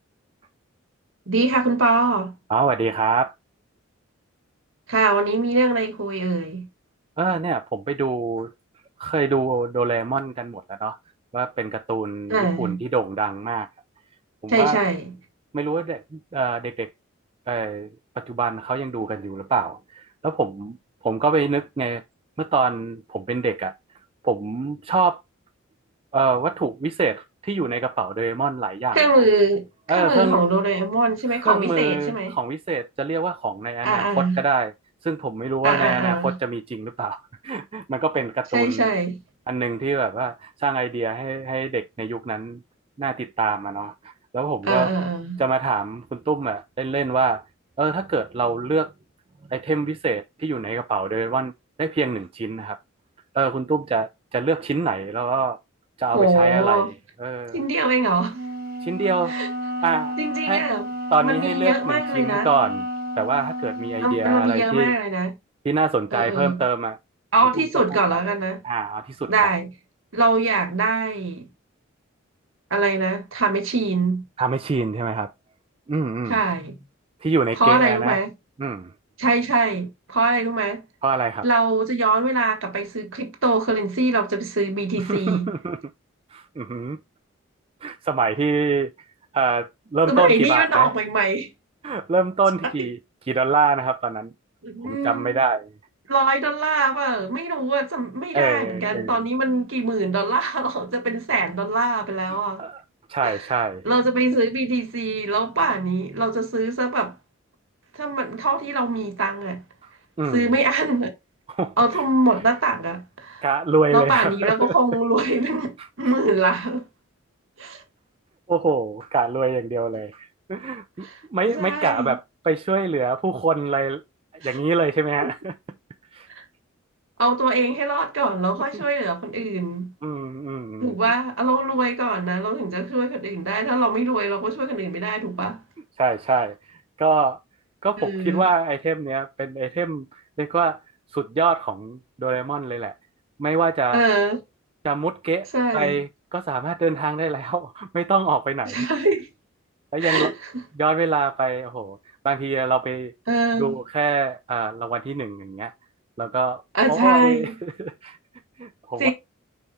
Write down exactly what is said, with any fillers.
ดีค่ะคุณปออ๋อสวัสดีครับค่ะวันนี้มีเรื่องอะไรคุยเอ่ยเออเนี่ยผมไปดูเคยดูโดเรมอนกันหมดแล้วเนาะว่าเป็นการ์ตูนอ่ญี่ปุ่นที่าโด่งดังมากผมว่าใช่ใช่ไม่รู้ว่าเด็กเอ่อเด็กๆเอ่อปัจจุบันเขายังดูกันอยู่หรือเปล่าแล้วผมผมก็ไปนึกไงเมื่อตอนผมเป็นเด็กอ่ะผมชอบเอ่อวัตถุวิเศษที่อยู่ในกระเป๋าโดเรมอนหลายอย่างเครื่องมือเครื่องมือเออเครื่อง ของโดเรมอนใช่ไหมของวิเศเครื่องมือษใช่ไหมของวิเศษจะเรียกว่าของในอนาอ่าอ่าคตก็ได้ซึ่งผมไม่รู้ว่าในออ่าอ่าอ่านาคตจะมีจริงหรือเปล่ามันก็เป็นการ์ตูนใช่ใช่อันหนึ่งที่แบบว่าสร้างไอเดียให้ให้เด็กในยุคนั้นน่าติดตามมาเนาะแล้วผมอ่าก็อ่าอ่าจะมาถามคุณตุ้มอ่ะเล่นๆว่าเออถ้าเกิดเราเลือกไอเทมวิเศษที่อยู่ในกระเป๋าโดยว่าได้เพียงหนึ่งชิ้นนะครับเออคุณตุ้มจะจะเลือกชิ้นไหนแล้วก็จะเอาไปใช้อะไรโหเออชิ้นเดียวเองเหรอชิ้นเดียวอ่ะ จริงให้ๆอ่ะตอนนี้ให้มันมีเยอะเลือกหนึ่งชิ้นมากเลยนะก่อนแต่ว่าถ้าเกิดมีไอเดียมันอะไรที่มีเยอะมากเลยนะที่น่าสนใจเออเออเพิ่มเติมอ่ะเอาคุณตุ้มที่สุดก่อนก็พูดมาแล้วกันนะอ่าเอาที่สุดได้ก่อนเราอยากได้อะไรนะไทม์แมชชีนทำให้ชินใช่ไหมครับอืมอืมใช่ที่อยู่ในเพราะเก๊ะอะนะอะไรรู้ไหม อืมใช่ใช่เพราะอะไรรู้ไหมเพราะอะไรครับ เราจะย้อนเวลากลับไปซื้อคริปโตเคอเรนซีเราจะไปซื้อ บี ที ซี อือหือสมัยที่เอ่อเริ่มต้นสมัยกี่บาทนะนี้มันออกใหม่เริ่มต้นๆใช่กี่กี่ดอลลาร์นะครับตอนนั้นอืผมจำไม่ได้มร้อยดอลลาร์ป่ะไม่รู้ว่าจะไม่เออได้เหมือนกันเออตอนนี้มันกี่หมื่นดอลลาร์หรอจะเป็นแสนดอลลาร์ไปแล้วอ่ะใช่ใช่เราจะไปซื้อ บี ที ซี แล้วป่านนี้เราจะซื้อซะแบบถ้ามันเท่าที่เรามีตังค์อ่ะอืม ซื้อไม่อั้นอะเอาทั้งหมดหน้าตักอ่ะ กะรวยแล้วป่านเลยครับ นี้เราก็คงรวยเป็นหมื่นล้านโอ้โหกะรวยอย่างเดียวเลยไม่ใช่ไม่กะแบบไปช่วยเหลือผู้คนอะไรอย่างนี้เลยใช่ไหมฮะ เอาตัวเองให้รอดก่อนแล้วค่อยช่วยเหลือคนอื่นอืมอืมอืมถูกว่าเอาเรารวยก่อนนะเราถึงจะช่วยคนอื่นได้ถ้าเราไม่รวยเราก็ช่วยคนอื่นไม่ได้ถูกปะใช่ใช่ก็ก็เผมคิดว่าออไอเทมเนี้ยเป็นไอเทมเรียกว่าสุดยอดของโดเรมอนเลยแหละไม่ว่าจะเออจะมุดเกะใช่ไปก็สามารถเดินทางได้แล้วไม่ต้องออกไปไหน ใช่แล้วยังย้อนเวลาไปโอ้โหบางทีเราไปเอดูอแค่อ่ารางวัลที่หนึ่งอย่างเงี้ยแล้วก็โอ้อ่ะใช่ยผมว่าจริง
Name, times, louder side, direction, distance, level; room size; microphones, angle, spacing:
voice 1, 1.3-2.3 4.9-6.7 12.3-12.8 14.5-15.1 28.9-29.6 29.9-32.4 33.8-34.4 35.6-36.3 38.5-39.2 44.6-45.4 56.1-56.9 57.5-58.4 59.3-59.5 60.2-60.9 61.2-62.5 64.0-65.3 66.1-66.6 67.3-68.6 69.3-69.7 70.1-71.5 72.7-74.2 76.3-76.7 77.6-78.3 79.2-80.8 81.4-85.5 90.1-91.5 94.6-95.4 96.1-102.6 103.2-103.4 103.9-107.1 107.9-109.6 110.3-111.1 111.8-113.4 113.9-116.8 117.6-117.8 121.0-121.1 121.5-122.2 125.2-125.3 126.4-126.5 127.2-129.9 130.8-135.6 138.0-138.5 143.9-144.4 145.5-146.0 148.7-149.3 150.0-150.3 153.3-153.8 156.7-157.5 159.0-159.1, right 3 dB, 70° right, 1.7 m, -22 dB
voice 2, 2.5-3.3 7.2-8.5 9.0-11.0 11.3-13.7 14.4-14.8 15.5-16.0 16.3-16.9 17.5-17.9 18.2-20.8 21.0-22.0 22.4-23.7 24.2-25.2 26.1-29.0 29.9-30.4 31.3-34.7 35.0-38.9 39.5-42.6 43.0-44.9 45.4-47.4 47.8-48.9 49.5-51.5 51.8-52.8 53.3-55.6 56.0-56.8 57.2-57.6 58.8-59.4 59.8-60.2 60.5-60.6 61.1-62.9 63.2-64.9 65.6-67.0 67.9-68.2 68.6-69.5 74.4-75.3 75.9-76.4 77.2-78.2 78.6-78.9 81.0-81.5 85.0-85.8 86.3-87.0 87.8-88.9 89.3-90.9 91.8-93.0 93.3-94.3 94.8-95.6 98.3-99.1 102.3-102.8 103.1-103.8 110.2-110.4 111.5-112.0 113.4-114.7 118.5-124.0 124.4-125.5 126.1-126.3 128.7-128.8 130.0-130.9 136.0-136.6 137.0-137.4 137.8-140.8 141.1-142.9 143.4-144.0 144.8-145.5 145.7-148.9 149.9-150.3 150.8-152.0 152.2-153.1 153.6-155.7 156.2-156.6 156.9-157.5 157.8-158.2 158.6-159.1, right 4 dB, 25° right, 0.3 m, -24 dB
Wind instrument woodwind instrument, 58.3-64.6, equal, 45° right, 1.0 m, -30 dB
5.4 x 4.5 x 4.1 m
head